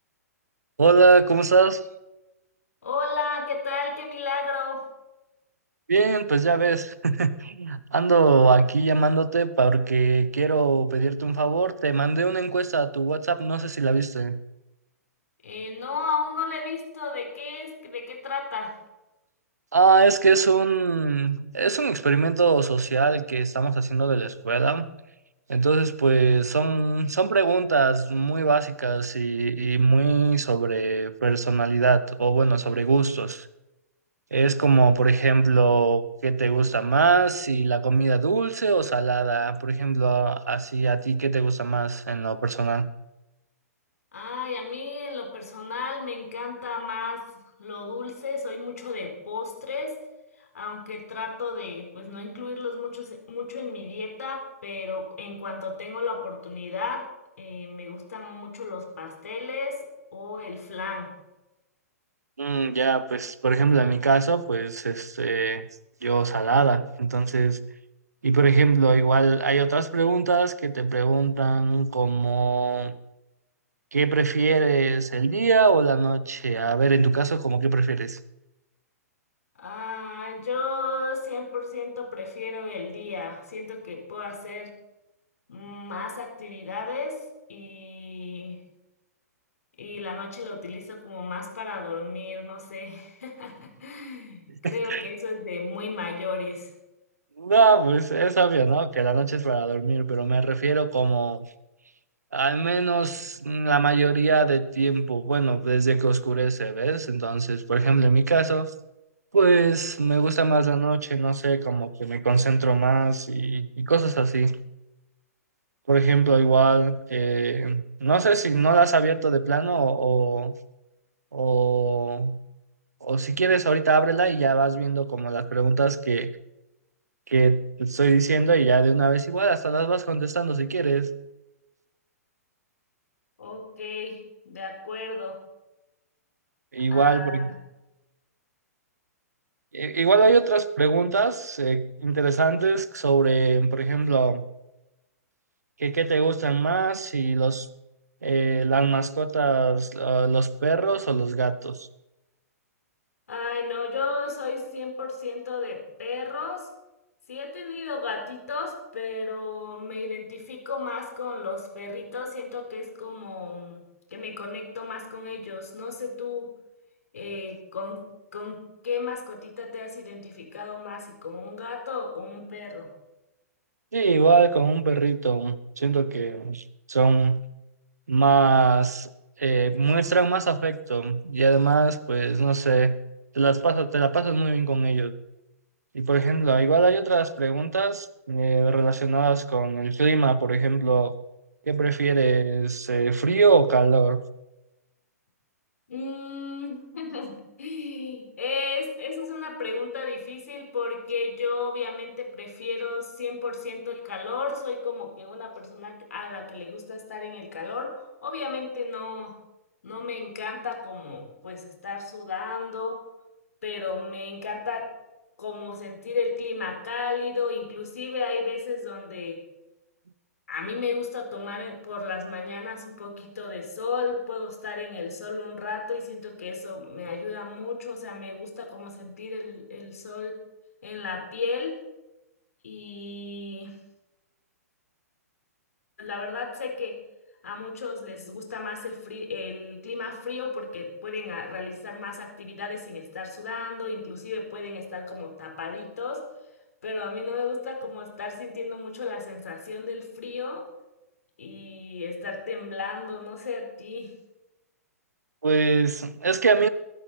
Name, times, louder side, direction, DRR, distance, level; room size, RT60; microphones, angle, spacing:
voice 1, 0.8-1.8 5.9-14.4 19.7-24.9 25.5-33.5 34.3-42.9 62.4-65.7 66.0-67.6 68.2-72.9 73.9-78.2 94.6-95.1 97.4-101.5 102.3-108.7 109.3-114.6 115.9-120.5 121.3-122.4 123.0-126.3 127.3-131.1 136.7-137.5 139.7-144.4 145.8-147.7 148.2-151.9 173.9-176.6 176.9-177.4 178.1-179.1 179.4-183.0 183.3-185.2 185.9-191.1 191.7-194.2 255.4-256.7, right 4 dB, 75° right, 15 dB, 0.9 m, -22 dB
voice 2, 2.8-4.8 15.4-18.7 44.1-47.2 47.6-49.9 50.4-57.0 57.4-59.8 60.1-61.1 79.6-84.7 85.5-87.2 87.5-88.6 89.8-96.7 133.4-134.2 134.4-135.4 136.9-137.4 153.3-156.7 157.3-163.8 164.1-166.5 167.1-168.0 168.3-172.9 195.9-209.3 209.8-213.0 213.6-214.9 215.4-219.4 220.5-230.4 230.8-231.8 232.6-233.7 236.0-237.0 237.4-246.2 246.8-250.6 251.4-254.1, left 4 dB, 65° left, 2 dB, 4.2 m, -33 dB
22.0 x 10.5 x 4.4 m, 0.96 s
figure-of-eight pair, 110°, 9 cm